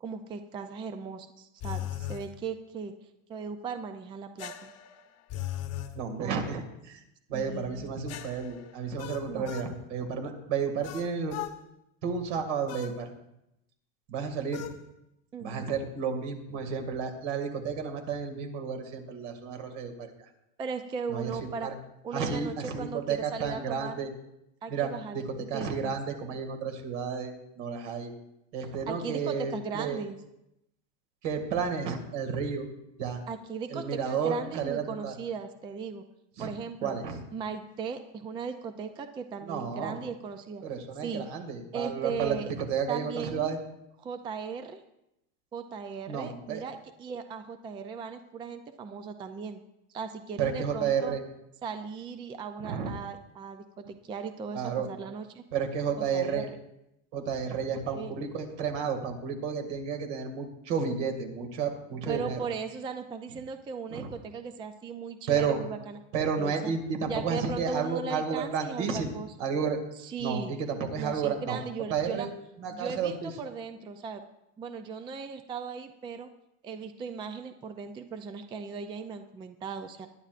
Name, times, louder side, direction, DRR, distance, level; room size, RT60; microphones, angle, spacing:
voice 1, 0.0-2.9 3.3-4.7 6.2-6.4 7.3-8.0 9.2-9.5 15.3-15.7 20.6-21.7 22.0-24.0 24.6-25.2 25.5-26.0 28.9-30.2 33.3-36.0 36.4-37.0 37.3-40.6 41.0-41.2 41.7-42.5 42.9-43.6 44.0-44.8 45.5-49.6 49.9-51.2 51.6-55.4 56.0-56.5 57.7-58.2 62.1-66.0 66.4-66.7 67.1-69.3 70.0-70.6 71.0-72.3 72.7-74.2 74.6-76.3 76.6-80.1, right 6 dB, 15° right, 8 dB, 0.3 m, -37 dB
sound 1, 1.6-2.3 4.4-5.9 8.1-9.7 10.8-11.6 12.7-13.0 14.5-14.8, left 12 dB, 40° left, 0.9 m, -38 dB
voice 2, 5.9-7.0 7.3-11.4 12.0-13.1 14.1-14.7 15.4-20.1 21.1-21.3 21.6-21.7 22.1-24.1 24.7-28.1 28.5-30.0 31.2-32.7 33.0-33.2 33.7-35.1 36.4-36.5 36.8-37.2 39.4-40.0 40.6-43.6 46.1-46.6 50.4-51.2 52.6-52.9 54.5-54.9 55.5-56.5 57.1-62.5 63.9-64.1 65.3-65.6 66.1-69.1 69.4-69.8 70.2-71.6 71.9-72.3 72.6-73.3, right 6 dB, 70° right, 4 dB, 2.3 m, -32 dB
20.5 x 11.0 x 2.5 m, 0.85 s
supercardioid pair, 145°, 38 cm